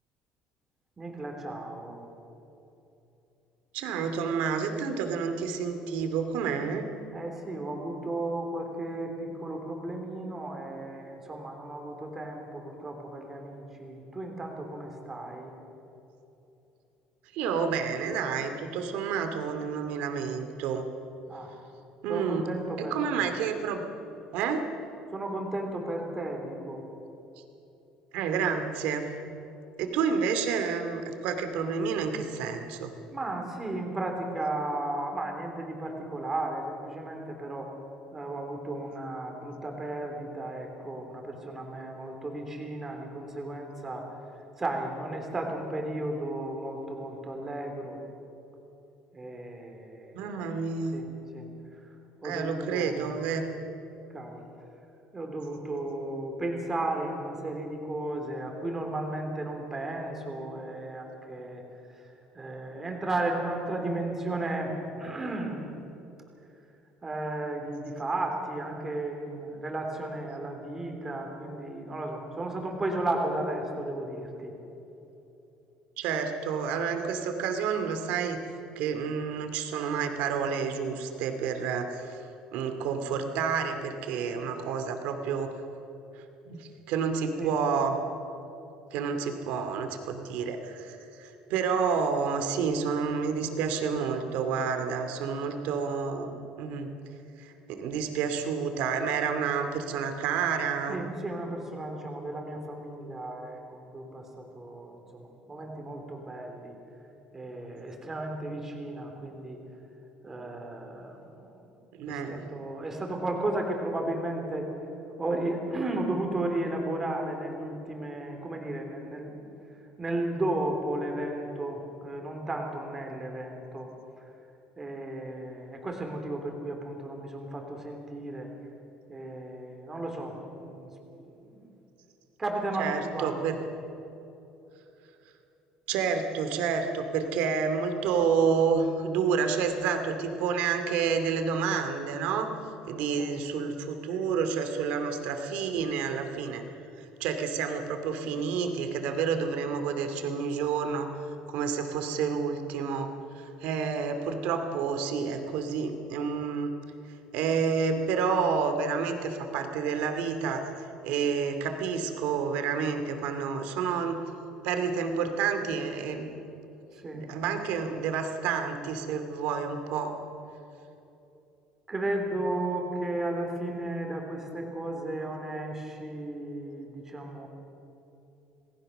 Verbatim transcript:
Nicla, ciao. Ciao Tommaso, è tanto che non ti sentivo, com'è? Eh sì, ho avuto qualche piccolo problemino e insomma non ho avuto tempo purtroppo per gli amici. Tu intanto come stai? Io bene, dai, tutto sommato non mi lamento. Ah, sono Mm, contento e per come mai te. che pro... Eh? Sono contento per te, dico. Eh, grazie. E tu invece eh, qualche problemino in che senso? Ma sì, in pratica, ma niente di particolare, semplicemente però eh, ho avuto una brutta perdita, ecco, una persona a me molto vicina, di conseguenza, sai, non è stato un periodo molto molto allegro. Mamma E, mia, sì, sì, ho eh, lo credo, dovuto, eh. cavolo, e ho dovuto pensare a una serie di cose a cui normalmente non penso e anche eh, entrare in un'altra dimensione eh, di, di fatti, anche in relazione alla vita, quindi non lo so, sono stato un po' isolato dal resto, devo dirti. Certo, allora in queste occasioni lo sai che mm, non ci sono mai parole giuste per mm, confortare perché è una cosa proprio che non si Sì, può, che non si può, non si può dire. Però sì, sono- mi dispiace molto, guarda, sono molto mm, dispiaciuta, ma era una persona sì, sì, cara. è una persona, diciamo, della mia famiglia e con cui ho passato, insomma, momenti molto belli, e estremamente vicina, quindi eh, è Eh, stato, è stato qualcosa che probabilmente ho, ri- ho dovuto rielaborare nelle ultime, come dire, nel, nel- nel dopo l'evento, eh, non tanto nell'evento. E, e questo è il motivo per cui appunto non mi sono fatto sentire. E non lo so, capitano a tutti certo, quanti. per- certo, certo, perché è molto dura, cioè esatto, ti pone anche delle domande, no? Di- sul futuro, cioè sulla nostra fine alla fine, cioè che siamo proprio finiti e che davvero dovremmo goderci ogni giorno come se fosse l'ultimo. Eh, purtroppo sì, è così, è un- eh, però veramente fa parte della vita e capisco veramente quando sono perdite importanti e, Sì. ma anche devastanti se vuoi un po'. Credo che alla fine da queste cose ne esci, diciamo,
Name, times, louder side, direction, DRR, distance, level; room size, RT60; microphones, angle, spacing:
voice 1, 1.0-2.0 7.1-15.5 21.3-21.6 22.1-23.3 25.1-26.8 33.1-37.7 38.1-44.1 44.6-48.0 49.1-50.5 50.9-51.5 52.2-53.1 54.1-54.4 55.1-61.6 61.9-64.7 65.0-65.6 67.0-74.5 87.4-87.6 100.9-106.7 107.3-109.6 110.2-111.6 112.1-114.7 115.2-119.4 120.0-123.9 124.2-124.3 124.8-128.5 129.1-130.9 131.2-131.6 132.4-133.6 143.2-143.4 167.0-167.3 171.9-177.5, right 2 dB, 15° right, 3 dB, 3.3 m, -34 dB
voice 2, 3.7-6.9 17.3-20.9 22.0-22.5 22.8-23.8 24.3-24.7 28.1-29.1 29.8-32.9 50.1-51.0 52.2-53.5 76.0-78.4 78.8-82.2 82.5-85.5 86.5-88.0 88.9-96.9 97.4-101.0 111.9-112.5 132.8-133.5 135.9-142.5 142.9-146.6 147.0-153.1 153.3-156.8 157.3-160.6 161.0-164.2 164.6-166.3 167.1-170.2, right 6 dB, 70° right, 7 dB, 2.4 m, -29 dB
27.5 x 19.5 x 6.7 m, 2.9 s
cardioid pair, 175°, 2 cm